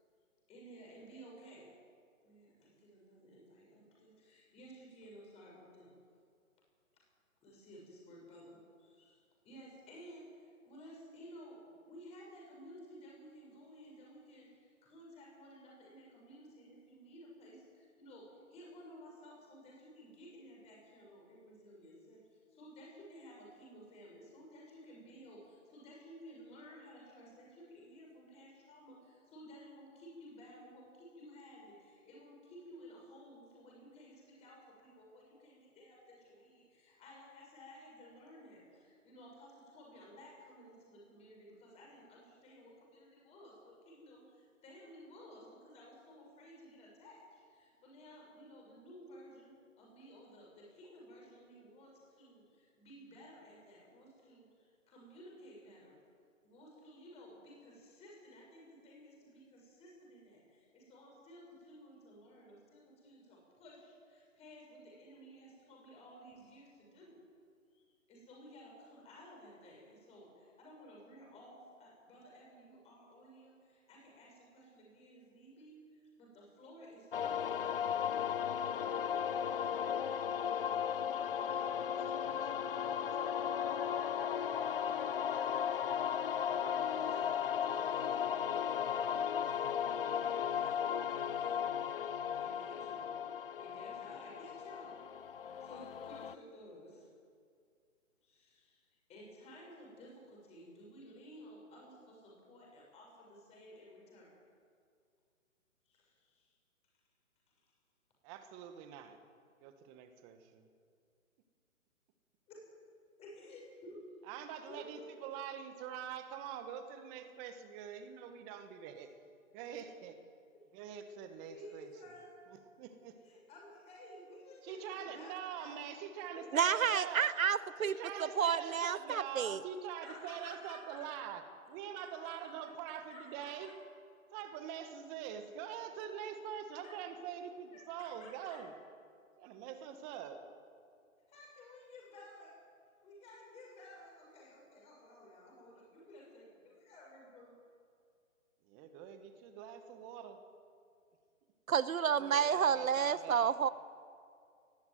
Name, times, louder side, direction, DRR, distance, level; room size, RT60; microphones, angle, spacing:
voice 1, 0.5-1.7 2.2-5.9 7.4-56.0 56.4-67.2 67.7-77.6 87.0-87.2 87.7-89.1 89.5-89.6 90.0-91.7 92.3-93.1 93.6-95.0 95.6-97.1 98.2-98.8 99.1-104.4 105.8-106.5 112.5-112.6 113.2-114.0 114.4-115.1 121.5-122.3 123.2-125.3 125.6-125.8 126.3-127.6 130.0-131.0 133.1-133.7 138.4-138.6 141.3-142.6 143.0-147.6, equal, 15° left, -2 dB, 6.6 m, -55 dB
sound 1, 77.1-96.3, left 8 dB, 45° left, 0.5 m, -35 dB
voice 2, 81.5-86.0 86.5-87.8 108.2-109.2 109.6-110.7 114.3-119.1 119.5-120.1 120.7-121.9 122.5-123.2 124.6-127.3 127.8-131.4 131.7-133.7 134.3-138.7 139.4-140.4 148.6-150.4 152.1-153.5, right 9 dB, 15° right, 8 dB, 1.3 m, -45 dB
voice 3, 126.5-127.9 128.4-129.6 151.7-153.7, right 7 dB, 75° right, 17 dB, 0.9 m, -30 dB
19.5 x 14.5 x 9.3 m, 2.3 s
hypercardioid pair, 145°, 41 cm